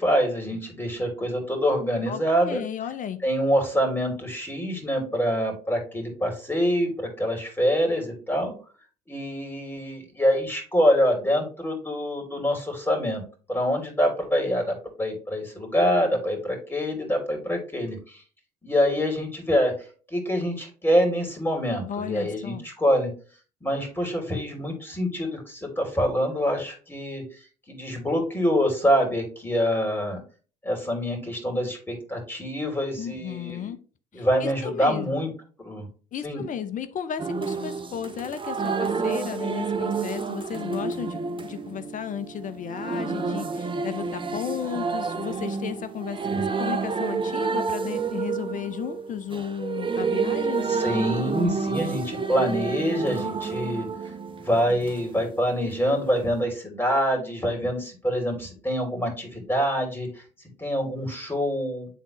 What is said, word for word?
Faz, a gente deixa a coisa toda Ok, organizada, olha aí. tem um orçamento "X", né, pra pra aquele passeio, pra aquelas férias e tal, e e aí escolhe: "Ó, dentro do do nosso orçamento, pra onde dá pra ir? Ah, dá pra ir pra esse lugar, dá pra ir pra aquele, dá pra ir pra aquele". E aí a gente vê: "Ah, que que a gente quer nesse momento?". E Olha aí a gente só. escolhe. Mas, poxa, fez muito sentido o que você tá falando, eu acho que que desbloqueou, sabe, aqui a essa minha questão das expectativas e Uhum. e vai me Isso ajudar mesmo. muito para o Isso sim. mesmo. E converse com sua esposa, ela que é sua parceira ali nesse processo, vocês gostam de de conversar antes da viagem, de levantar pontos, vocês têm essa conversa essa comunicação ativa pra de resolver juntos o a viagem? Sim, sim, a gente planeja, a gente vai vai planejando, vai vendo as cidades, vai vendo se, por exemplo, se tem alguma atividade, se tem algum show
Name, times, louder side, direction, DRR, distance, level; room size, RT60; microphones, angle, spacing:
voice 1, 0.0-2.6 3.2-8.5 9.1-13.2 13.5-18.2 18.6-19.7 20.1-23.1 23.6-27.4 27.7-30.2 30.6-33.7 34.1-35.3 35.6-35.9 36.2-36.4 46.3-46.4 50.7-53.9 54.4-60.2 60.6-61.9, equal, 10° left, 1 dB, 3.0 m, -25 dB
voice 2, 2.1-3.2 21.9-22.6 33.0-33.8 34.1-35.2 36.1-50.7, left 8 dB, 40° left, 12 dB, 0.7 m, -34 dB
sound 1, 37.2-55.0 56.3-56.4, right 5 dB, 25° right, 0.9 m, -29 dB
10.0 x 3.7 x 3.0 m, 0.38 s
hypercardioid pair, 55°, 20 cm